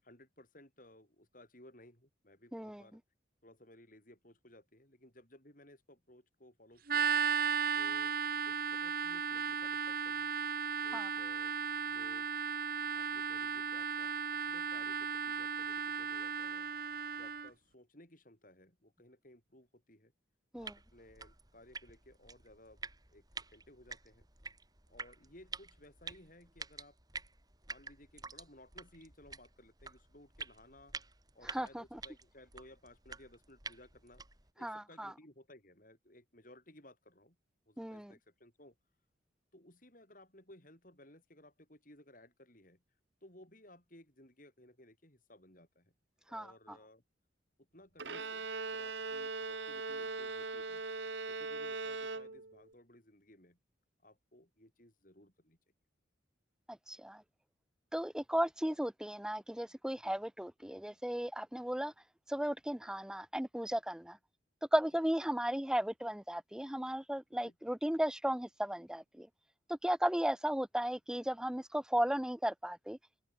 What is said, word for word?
Hundred percent उसका achiever नहीं हूँ, मैं भी बहुत बार हम्म थोड़ा सा मेरी लेजी अप्रोच हो जाती है, लेकिन जब जब भी मैंने इसको अप्रोच को फॉलो किया है तो एक बहुत ही एक मेंटल सेटिस्फैक्शन है, एक हाँ अ, जो आप ये कह लीजिए कि आपका अपने कार्य के प्रति जो आपका डेडिकेशन हो जाता है, जो आपका सोचने की क्षमता है वो कहीं ना कहीं इम्प्रूव होती है, आप हम्म अपने कार्य को लेके और ज़्यादा एक अटेंटिव हो जाते हैं। और ये कुछ वैसा ही है कि अगर आप मान लीजिए कि एक बड़ा मोनोटोनस ही चलो हम बात कर लेते हैं कि सुबह उठ के नहाना और शायद हो सकता है कि शायद दो या पाँच मिनट या दस मिनट पूजा करना, एक हाँ सबका एक हाँ रूटीन होता ही है, मैं एक मेजोरिटी की बात कर रहा हूँ, हो सकता है इसमें हम्म एक्सेप्शंस हो। तो उसी में अगर आपने कोई हेल्थ और वेलनेस की अगर आपने कोई चीज़ अगर ऐड कर ली है तो वो भी आपकी एक ज़िंदगी का कहीं ना कहीं देखिए हिस्सा बन जाता है। हाँ और हाँ अ, उतना करने से अगर आपकी प्रोडक्टिविटी इंप्रूव होती है तो फिर मुझे लगता है कि शायद इस भागदौड़ भरी ज़िंदगी में आपको ये चीज़ ज़रूर करनी चाहिए। अच्छा। तो एक और चीज़ होती है ना कि जैसे कोई हैबिट होती है, जैसे आपने बोला सुबह उठ के नहाना एंड पूजा करना। तो कभी-कभी हमारी हैबिट बन जाती है, हमारा लाइक रूटीन का स्ट्रॉन्ग हिस्सा बन जाती है। तो क्या कभी ऐसा होता है कि जब हम इसको फॉलो नहीं कर पाते,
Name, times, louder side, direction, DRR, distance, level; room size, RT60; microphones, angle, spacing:
voice 1, 0.0-3.0 3.4-7.2 7.7-8.2 8.5-10.3 10.8-12.3 12.9-14.2 14.5-16.7 17.2-20.1 20.6-22.8 23.1-24.3 24.9-27.0 27.7-30.9 31.3-34.2 34.6-37.4 37.7-38.7 39.5-42.8 43.2-45.9 46.3-47.0 47.7-50.8 51.3-53.6 54.0-55.6 60.0-60.2 67.3-67.5, left 1 dB, 45° left, 7.5 m, -59 dB
voice 2, 2.5-2.8 10.9-11.1 20.5-20.7 31.4-32.0 34.6-35.1 37.8-38.1 46.3-46.8 56.7-57.2 57.9-61.9 62.3-64.2 64.7-69.3 69.7-73.0, equal, 5° right, 0.4 m, -35 dB
sound 1, 6.9-17.5, right 7 dB, 50° right, 1.1 m, -35 dB
sound 2, 20.6-34.5, right 4 dB, 20° right, 5.6 m, -49 dB
Bowed string instrument, 48.0-52.7, right 3 dB, 70° right, 1.8 m, -40 dB
open air
head